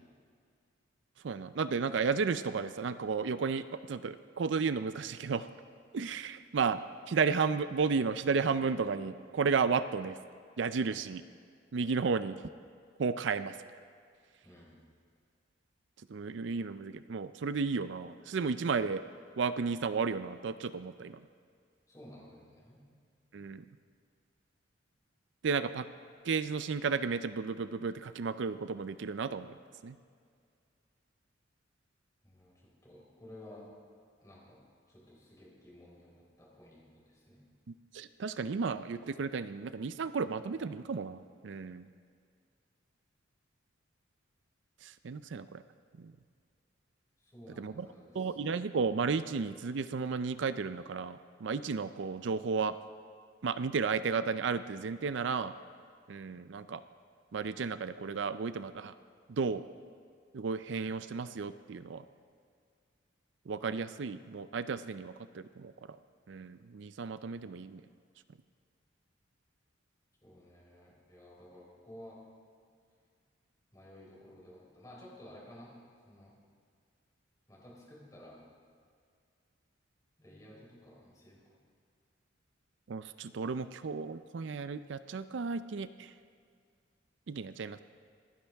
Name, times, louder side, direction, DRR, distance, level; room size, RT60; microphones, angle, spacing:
voice 1, 1.2-5.5 5.9-6.8 7.1-10.2 10.6-11.2 11.7-12.4 13.0-13.6 16.1-19.0 19.4-21.2 23.3-23.6 25.4-25.9 26.2-29.6 29.8-30.0 37.7-41.9 44.8-45.6 46.0-46.1 47.6-47.9 48.1-52.8 53.4-55.5 56.1-56.8 57.3-58.9 59.3-59.6 60.3-62.0 63.5-65.7 66.3-67.8 82.9-86.1 87.3-87.8, right 5 dB, 70° right, 13 dB, 0.4 m, -33 dB
voice 2, 14.4-14.7 21.9-22.8 32.2-32.5 32.8-33.7 34.2-34.6 34.9-37.4 47.2-48.3 70.2-72.2 73.7-75.7 76.1-76.4 77.5-78.4 80.2-81.4, left 1 dB, 15° left, -4 dB, 3.9 m, -54 dB
26.5 x 10.0 x 3.5 m, 2.2 s
head